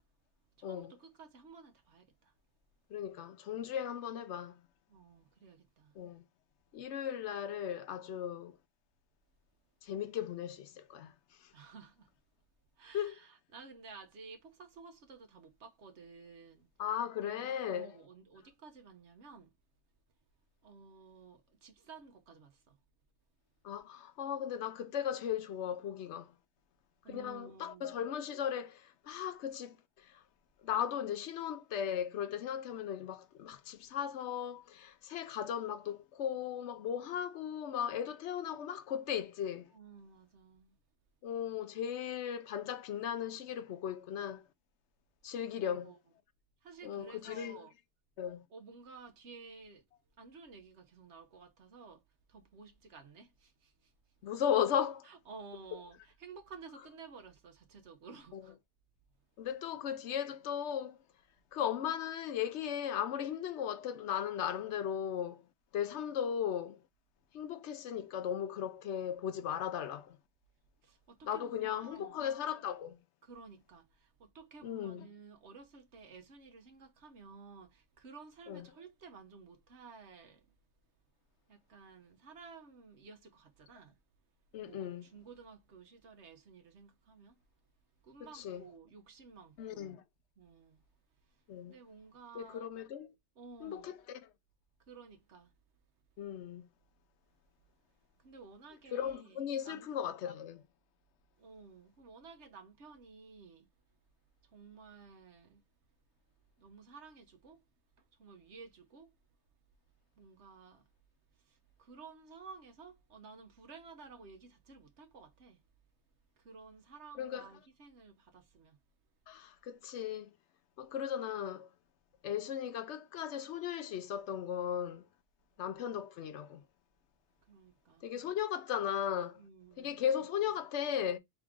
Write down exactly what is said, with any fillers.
처음부터 어. 끝까지 한 번에 다 봐야겠다. 그러니까 정주행 한번 해봐. 어, 그래야겠다. 어. 일요일 날을 아주 재밌게 보낼 수 있을 거야. 나 근데 아직 폭삭 속았수다도 다 못 봤거든. 아, 그래? 어, 어디까지 봤냐면 어, 집 산 것까지 봤어. 아, 아, 근데 나 그때가 제일 좋아, 보기가. 그냥 딱 그 어, 젊은 시절에 막 그 집, 나도 이제 신혼 때, 그럴 때 생각하면은 막, 막 집 사서, 새 가전 막 놓고, 막 뭐 하고, 막 애도 태어나고 막 그때 있지. 어, 맞아. 어, 제일 반짝 빛나는 시기를 보고 있구나. 즐기렴. 어, 사실 어, 그 뒤로, 그래서 어. 어, 뭔가 뒤에 안 좋은 얘기가 계속 나올 것 같아서 더 보고 싶지가 않네. 무서워서? 어, 행복한 데서 끝내버렸어, 자체적으로. 어. 근데 또 그 뒤에도 또, 그 엄마는 얘기해. 아무리 힘든 것 같아도 나는 나름대로 내 삶도 행복했으니까 너무 그렇게 보지 말아달라고. 어떻게 나도 그냥 보면, 행복하게 살았다고. 그러니까, 어떻게 음, 보면은 어렸을 때 애순이를 생각하면 그런 삶에 응. 절대 만족 못할 약간 사람이었을 것 같잖아. 응, 뭐, 응. 중고등학교 시절의 애순이를 생각하면 꿈 그치. 많고, 욕심 많고, 응, 어. 응. 근데 근데 뭔가, 그럼에도 어, 행복했대. 그러니까. 음. 근데 그런 워낙에 부분이 남, 슬픈 것 같아, 나는. 어, 워낙에 남편이 정말 너무 사랑해주고, 정말 위해주고, 뭔가 그런 상황에서 어, 나는 불행하다라고 얘기 자체를 못할 것 같아. 그런 사랑과 그러니까, 희생을 받았으면. 그치. 막 그러잖아. 애순이가 끝까지 소녀일 수 있었던 건 남편 덕분이라고. 그러니까. 되게 소녀 같잖아. 음, 되게 음, 계속 소녀 같아.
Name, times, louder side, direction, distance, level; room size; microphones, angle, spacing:
voice 1, 0.6-2.3 4.9-5.9 11.5-12.1 12.8-16.7 17.2-19.5 20.6-22.8 27.0-28.0 39.7-40.8 45.6-46.0 46.6-47.7 48.5-49.9 50.2-52.0 52.3-53.9 55.0-58.6 70.8-72.2 73.2-80.6 81.5-84.0 84.6-87.5 88.0-90.0 90.4-90.8 91.2-92.7 93.3-93.9 94.8-95.5 98.2-99.9 101.4-103.7 104.4-105.6 106.6-107.6 108.0-109.2 110.1-110.9 111.3-115.7 116.3-118.8 127.4-128.1 129.4-130.0, right 4 dB, 80° right, 1.3 m, -54 dB
voice 2, 2.9-4.6 6.0-6.2 6.7-8.5 9.8-11.1 12.9-13.1 16.8-17.9 23.6-26.3 27.1-29.8 30.1-30.2 30.6-39.7 41.2-44.4 45.2-45.9 46.8-47.6 48.2-48.4 54.2-55.1 58.3-58.4 59.4-61.0 61.5-65.4 65.7-66.8 67.3-70.2 71.3-73.0 74.6-75.1 78.5-78.6 84.5-85.1 88.3-88.6 89.6-90.0 91.5-91.8 92.3-93.1 93.6-93.9 96.2-96.7 98.9-100.6 117.2-117.4 119.3-120.3 120.8-121.7 122.2-125.1 125.6-126.6 128.0-129.4 129.8-131.2, left 9 dB, 85° left, 0.9 m, -37 dB
3.8 x 3.6 x 3.6 m
omnidirectional pair, 1.1 m